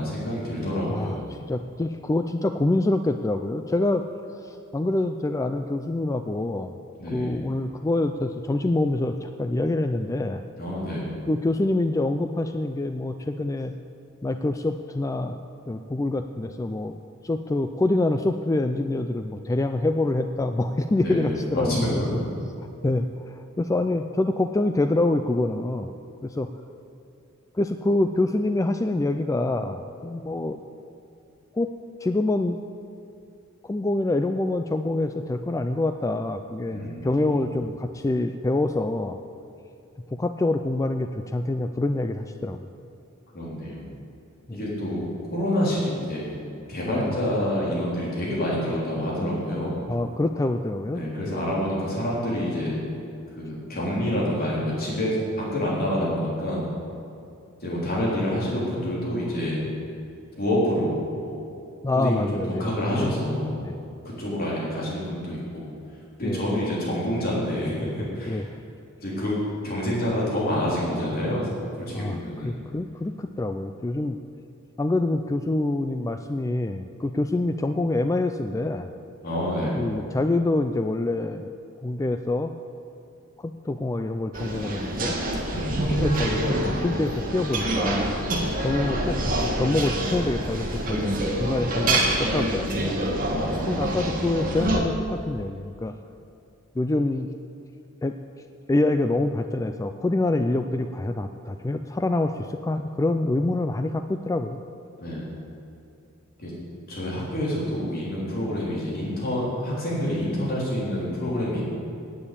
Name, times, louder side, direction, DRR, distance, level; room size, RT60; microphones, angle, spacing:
voice 1, 0.0-1.2 7.0-7.3 10.6-11.1 21.0-22.2 36.7-37.3 43.3-43.8 44.5-45.0 45.3-46.4 46.7-49.8 50.9-52.7 53.4-55.2 55.5-56.7 57.6-59.6 60.4-61.3 61.9-62.2 62.6-63.5 64.0-65.7 66.2-68.4 69.0-69.4 69.6-71.5 71.8-72.5 79.2-79.9 85.5-85.7 90.9-91.6 93.3-94.0 105.0-105.3 106.4-106.5 106.9-111.6, equal, 45° left, -6 dB, 3.5 m, -27 dB
voice 2, 0.9-4.0 4.3-6.8 7.1-10.4 11.3-13.7 14.2-15.4 15.7-16.9 17.2-22.2 22.8-25.9 26.2-26.5 27.5-30.6 31.5-31.7 32.0-32.6 33.6-39.2 40.1-42.7 44.5-44.6 47.0-47.2 49.9-51.4 61.8-63.2 63.6-63.7 66.2-66.4 68.3-68.6 71.9-74.2 74.8-78.9 79.8-81.5 81.8-82.5 83.4-85.2 85.7-88.1 88.6-93.0 93.7-95.9 96.8-97.3 98.0-98.2 98.7-104.6, left 2 dB, 15° left, 8 dB, 0.3 m, -26 dB
marseille frioul ile restaurant, 84.3-94.8, right 1 dB, 40° right, 1.7 m, -26 dB
9.9 x 8.6 x 8.5 m, 2.6 s
head